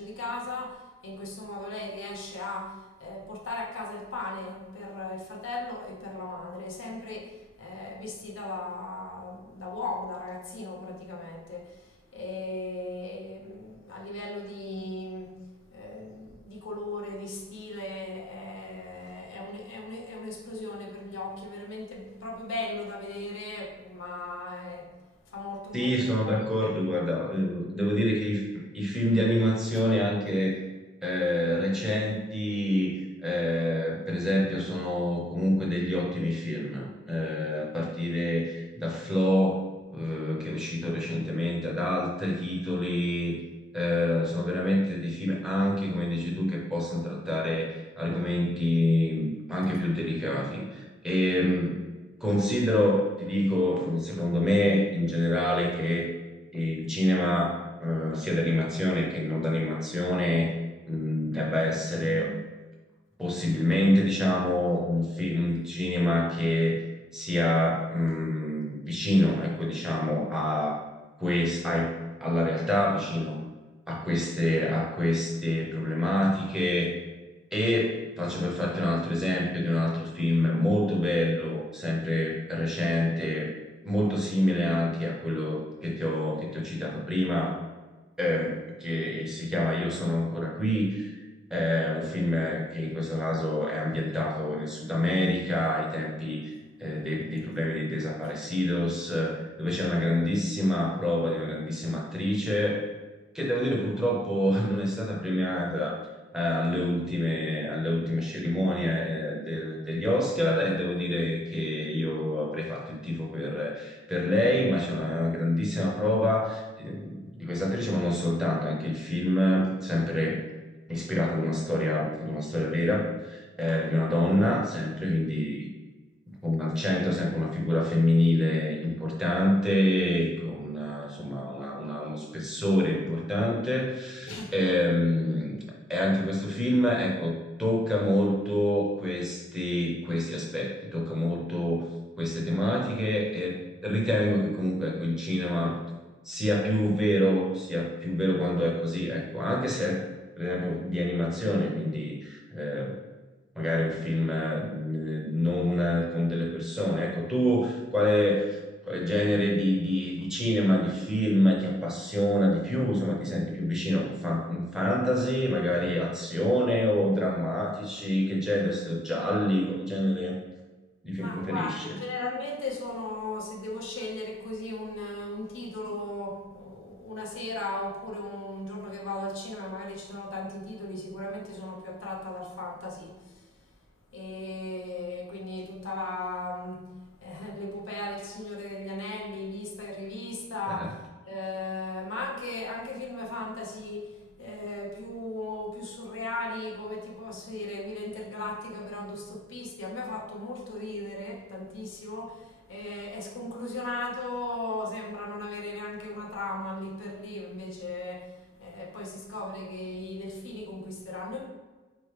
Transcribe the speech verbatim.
di casa e in questo modo lei riesce a eh, portare a casa il pane per il fratello e per la madre, sempre eh, vestita da, da uomo, da ragazzino praticamente. E a livello di, eh, di colore, di stile è, è un'esplosione per gli occhi, è veramente proprio bello da vedere, ma è, fa molto Sì, molto sono d'accordo, guarda, eh, devo dire che i, i film di animazione anche eh, recenti, eh, per esempio, sono comunque degli ottimi film, eh, a partire da Flow, eh, che è uscito recentemente, ad altri titoli, eh, sono veramente dei film anche, come dici tu, che possono trattare argomenti anche più delicati. E mh, considero, ti dico, secondo me in generale che il cinema, eh, sia d'animazione che non d'animazione, mh, debba essere possibilmente, diciamo, un film, un cinema che sia mh, vicino, ecco, diciamo, a ques- ai- alla realtà, vicino a queste, a queste problematiche. E faccio per farti un altro esempio di un altro film molto bello, sempre recente, molto simile anche a quello che ti ho, che ti ho citato prima, ehm, che si chiama Io sono ancora qui. È un film che in questo caso è ambientato in Sud America, ai tempi eh, dei, dei problemi dei desaparecidos, dove c'è una grandissima prova di una grandissima attrice che devo dire purtroppo non è stata premiata eh, alle ultime, alle ultime cerimonie eh, del- degli Oscar, e devo dire che io avrei fatto il tifo per, per lei, ma c'è una grandissima prova eh, di questa attrice, ma non soltanto, anche il film, sempre ispirato ad una storia, ad una storia vera, eh, di una donna, sempre, quindi con al centro sempre una figura femminile importante, con eh, insomma una- una- uno spessore importante. Ehm, e anche questo film, ecco, tocca molto questi, questi aspetti, tocca molto queste tematiche, e ritengo che comunque, ecco, il cinema sia più vero, sia più vero quando è così, ecco, anche se è, per esempio, di animazione, quindi eh, magari un film eh, non con delle persone. Ecco, tu quale, quale genere di, di- di cinema, di film ti appassiona di più? Insomma, ti senti più vicino? Fan- fantasy, magari azione o drammatici? Che genere? Gialli? Quale genere di film Ma guarda, preferisci? generalmente sono, se devo scegliere così un, un titolo una sera oppure un giorno che vado al cinema, magari ci sono tanti titoli, sicuramente sono più attratta dal fantasy. E quindi tutta la, eh, l'epopea del Signore degli Anelli, vista e rivista, eh, ma anche, anche film fantasy eh, più, più surreali, come ti posso dire, Guida Intergalattica per autostoppisti. A me ha fatto molto ridere, tantissimo, eh, è sconclusionato, sembra non avere neanche una trama lì per lì, invece eh, poi si scopre che i delfini conquisteranno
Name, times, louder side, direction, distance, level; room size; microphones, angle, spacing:
voice 1, 0.0-15.3 15.7-24.9 25.3-26.7 134.3-134.5 171.2-183.5 184.1-186.9 187.2-211.5, left 2 dB, 90° left, 0.7 m, -37 dB
voice 2, 25.7-30.6 31.0-43.4 43.7-51.8 52.2-56.1 56.5-60.5 60.9-62.4 63.2-66.8 67.1-70.8 71.2-73.4 73.9-77.0 77.5-83.5 83.8-87.6 88.2-91.2 91.5-96.5 96.8-102.8 103.3-106.0 106.3-120.4 120.9-125.7 126.3-135.6 135.9-141.9 142.2-143.5 143.8-145.8 146.2-150.0 150.4-153.0 153.6-170.4 171.0-172.0 190.7-190.9, left 1 dB, 5° right, 0.6 m, -27 dB
4.6 x 2.9 x 3.3 m
head